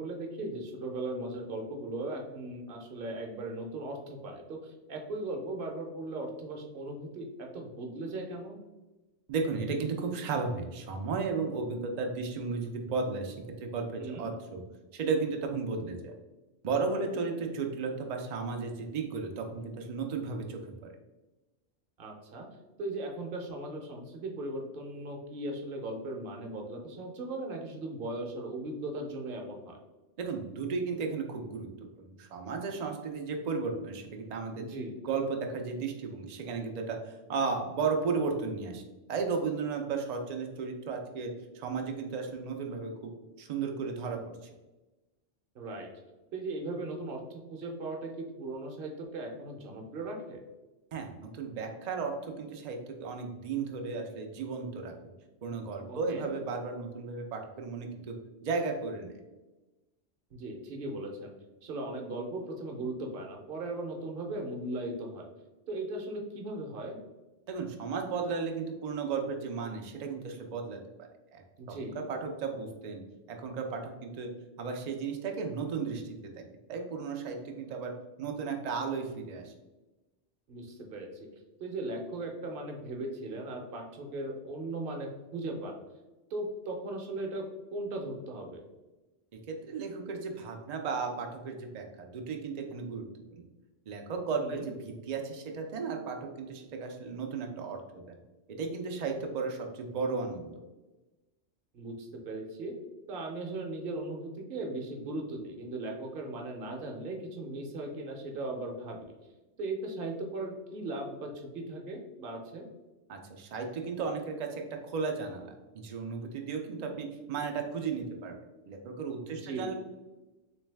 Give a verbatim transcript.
বলে দেখি যে ছোটবেলার মজার গল্পগুলো এখন আসলে একবারে নতুন অর্থ পায়। তো একই গল্প বারবার পড়লে অর্থ বা অনুভূতি এত বদলে যায় কেন? দেখুন, এটা কিন্তু খুব স্বাভাবিক। সময় এবং অভিজ্ঞতার দৃষ্টিভঙ্গি যদি বদলায়, সেক্ষেত্রে গল্পের যে হুম। অর্থ, সেটাও কিন্তু তখন বদলে যায়। বড় হলে চরিত্রের জটিলতা বা সমাজের যে দিকগুলো, তখন কিন্তু আসলে নতুনভাবে চোখে পড়ে। আচ্ছা। তো এই যে এখনকার সমাজ ও সংস্কৃতির পরিবর্তনও কি আসলে গল্পের মানে বদলাতে সাহায্য করে নাকি শুধু বয়স আর অভিজ্ঞতার জন্য এমন হয়? দেখুন, দুটোই কিন্তু এখানে খুব গুরুত্বপূর্ণ। সমাজ আর সংস্কৃতির যে পরিবর্তন, সেটা কিন্তু আমাদের জি। গল্প দেখার যে দৃষ্টিভঙ্গি, সেখানে কিন্তু একটা আ বড় পরিবর্তন নিয়ে আসে। তাই রবীন্দ্রনাথ বা শরৎচন্দ্রের চরিত্র আজকে সমাজে কিন্তু আসলে নতুনভাবে খুব সুন্দর করে ধরা পড়ছে। রাইট। তো এই যে এইভাবে নতুন অর্থ খুঁজে পাওয়াটা কি পুরনো সাহিত্যকে এখনো জনপ্রিয় রাখে? হ্যাঁ, নতুন ব্যাখ্যার অর্থ কিন্তু সাহিত্যকে অনেক দিন ধরে আসলে জীবন্ত রাখে। পুরোনো গল্প ওকে। এভাবে বারবার নতুনভাবে পাঠকের মনে কিন্তু জায়গা করে নেয়। জি, ঠিকই বলেছেন। আসলে অনেক গল্প প্রথম এ গুরুত্ব পায় না। পরে আবার নতুনভাবে মূল্যায়িত হয়। তো এটা আসলে কিভাবে হয়? দেখুন, সমাজ বদলালে কিন্তু পুরোনো গল্পের যে মানে, সেটা কিন্তু আসলে বদলাতে পারে। এক জি। তখনকার পাঠক যা বুঝতেন, এখনকার পাঠক কিন্তু আবার সেই জিনিসটাকে নতুন দৃষ্টিতে দেখে। তাই পুরোনো সাহিত্য কিন্তু আবার নতুন একটা আলোয় ফিরে আসে। বুঝতে পেরেছি। তো এই যে লেখক একটা মানে ভেবেছিলেন আর পাঠকের অন্য মানে খুঁজে পান। তো তখন আসলে এটা কোনটা ধরতে হবে? এক্ষেত্রে লেখকের যে ভাবনা বা পাঠকের যে ব্যাখ্যা, দুটোই কিন্তু এখানে গুরুত্বপূর্ণ। লেখক গল্পের হুম। যে ভিত্তি আছে সেটা দেন, আর পাঠক কিন্তু সেটাকে আসলে নতুন একটা অর্থ দেন। এটাই কিন্তু সাহিত্য পড়ার সবচেয়ে বড় আনন্দ। বুঝতে পেরেছি। তো আমি আসলে নিজের অনুভূতিকে বেশি গুরুত্ব দিই। কিন্তু লেখকের মানে না জানলে কিছু মিস হয় কিনা সেটাও আবার ভাবি। তো এতে সাহিত্য পড়ার কি লাভ বা ঝুঁকি থাকে বা আছে? আচ্ছা, সাহিত্য কিন্তু অনেকের কাছে একটা খোলা জানালা। নিজের অনুভূতি দিয়েও কিন্তু আপনি মানেটা খুঁজে নিতে পারবেন। লেখকের উদ্দেশ্য জি। জানলে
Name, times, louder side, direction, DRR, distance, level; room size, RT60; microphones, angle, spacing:
voice 1, 0.0-8.6 14.0-14.2 22.0-22.5 22.8-29.8 34.6-34.9 45.5-45.9 46.3-50.4 55.9-56.3 60.3-61.3 61.6-65.3 65.7-67.0 71.6-71.9 80.5-81.3 81.6-85.7 86.3-87.4 87.7-88.6 94.4-94.7 101.7-102.7 103.1-109.1 109.6-112.6 119.3-119.6, right 2 dB, 55° right, 2 dB, 0.8 m, -38 dB
voice 2, 9.3-14.6 14.9-16.1 16.6-20.6 30.2-31.7 32.0-34.7 35.0-38.8 39.1-43.1 43.4-44.5 50.9-54.9 55.4-58.2 58.4-59.1 67.5-71.4 71.9-73.0 73.3-74.3 74.6-76.3 76.7-77.9 78.2-79.5 89.5-93.0 93.4-93.5 93.9-94.7 95.0-97.8 98.1-98.2 98.5-100.6 113.1-118.4 118.7-119.7, right 4 dB, 75° right, 3 dB, 0.3 m, -34 dB
3.3 x 3.1 x 3.3 m, 1.1 s
omnidirectional pair, 1.3 m